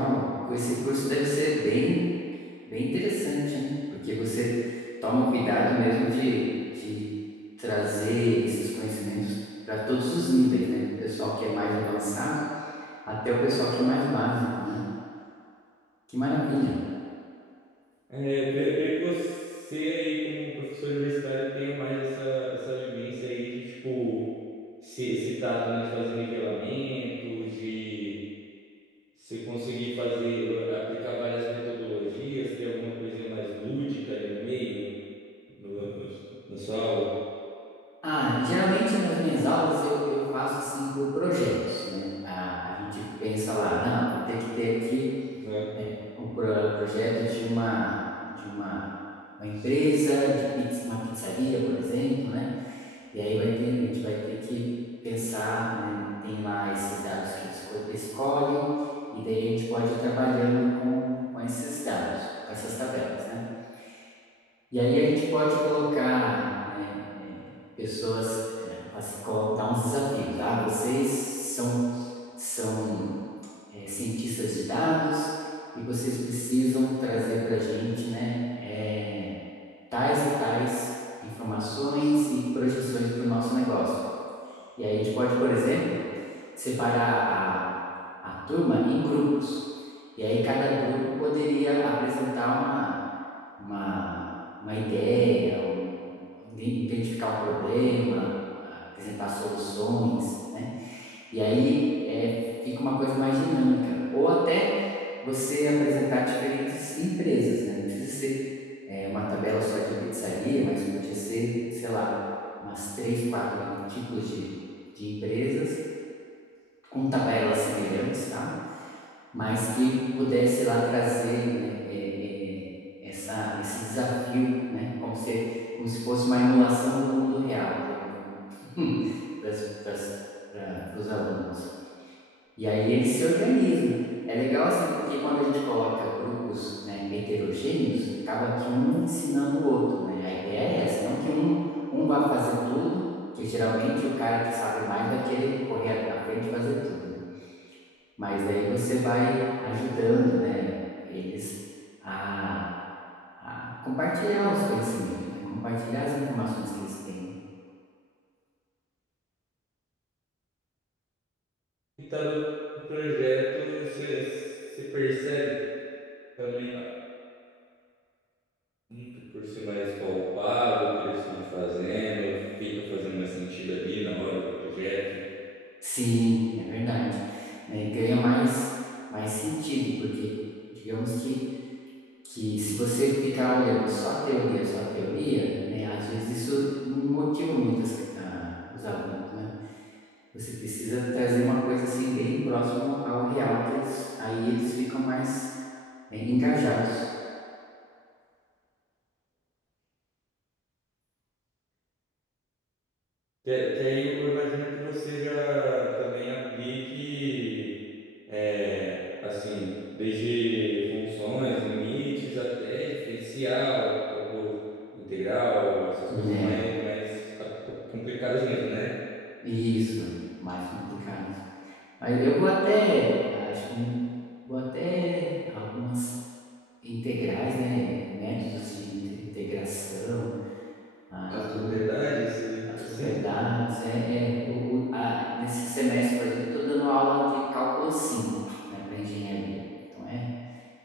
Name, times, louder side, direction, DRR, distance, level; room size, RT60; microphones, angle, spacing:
voice 1, 0.0-2.0 2.7-4.5 5.0-6.5 6.7-7.0 7.6-9.3 9.7-12.4 13.1-14.8 16.1-16.8 38.0-45.2 45.7-45.8 46.2-48.9 49.4-52.9 53.1-54.7 55.0-58.7 59.1-63.4 64.7-67.5 67.8-71.8 72.4-73.1 73.7-75.3 75.7-79.3 79.9-80.9 81.2-84.0 84.8-86.0 86.6-87.7 88.2-89.6 90.2-92.9 93.6-94.3 94.6-96.0 96.4-98.3 98.6-102.3 102.6-104.7 105.2-108.4 108.9-112.1 112.6-114.5 115.0-115.8 116.9-118.5 119.3-122.7 123.0-125.4 125.8-128.4 128.7-130.1 130.5-131.6 132.6-133.9 134.3-141.6 141.9-143.0 143.3-147.2 148.2-150.7 151.1-151.5 152.0-152.7 153.4-157.3 175.8-178.7 179.1-180.3 180.8-181.4 182.3-189.5 190.3-195.5 196.1-197.1 216.1-216.6 219.4-221.3 221.6-221.7 222.0-224.1 224.5-226.1 226.8-230.3 231.1-231.7 233.0-239.6 239.9-240.3, equal, 15° left, -9 dB, 0.8 m, -27 dB
voice 2, 18.1-19.3 19.7-24.3 24.8-28.2 29.2-34.9 35.6-36.2 36.5-37.1 45.3-45.7 49.5-49.6 71.9-72.0 162.0-162.4 162.8-164.5 164.8-165.6 166.4-166.9 168.9-175.2 203.4-207.7 208.3-214.5 214.9-219.0 231.3-233.2, equal, 15° right, -9 dB, 0.5 m, -30 dB
2.9 x 2.7 x 3.9 m, 2.4 s
head